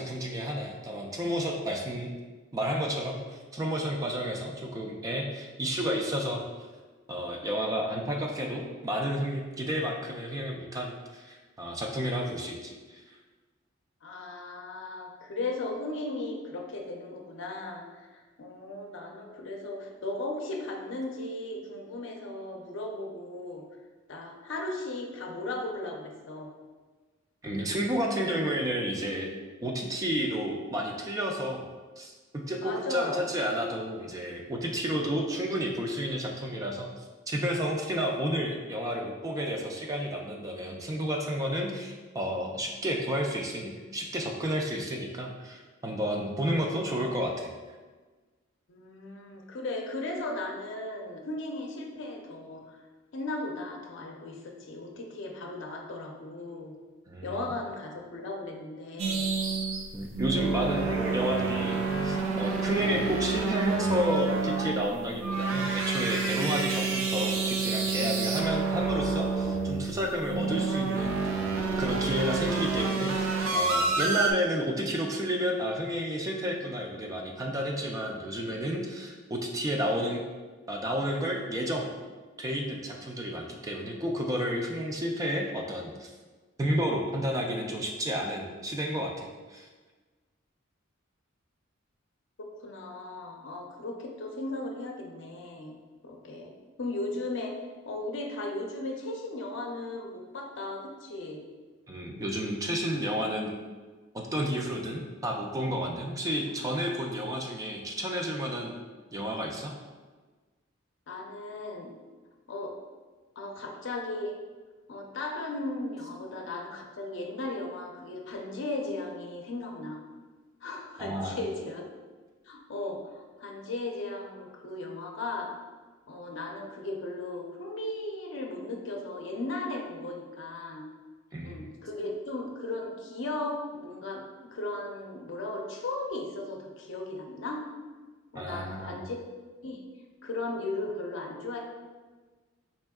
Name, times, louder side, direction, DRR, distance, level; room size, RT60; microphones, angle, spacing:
voice 1, 0.0-2.1 2.5-6.4 7.1-13.0 27.4-29.3 29.6-31.6 32.0-47.5 57.1-57.4 59.9-71.2 71.7-73.2 73.5-80.2 80.7-81.9 82.4-86.1 86.6-89.7 101.9-103.5 104.1-108.7 109.1-109.8 121.0-121.4 131.3-131.6 138.3-139.0, equal, 15° right, 0 dB, 0.3 m, -31 dB
voice 2, 14.0-23.6 24.1-26.5 32.6-33.2 46.3-46.6 48.7-52.8 53.1-56.7 57.2-59.3 92.4-95.8 96.0-96.5 96.8-97.5 97.9-101.4 111.1-111.9 112.5-112.7 113.4-114.3 114.9-120.0 120.6-121.8 122.5-125.5 126.1-130.8 131.4-137.6 138.3-139.2 139.6-139.8 140.2-141.6, left 2 dB, 65° left, 1 dB, 0.6 m, -36 dB
sound 1, 59.0-74.3, right 4 dB, 85° right, 0.5 m, -29 dB
4.2 x 3.5 x 2.3 m, 1.3 s
head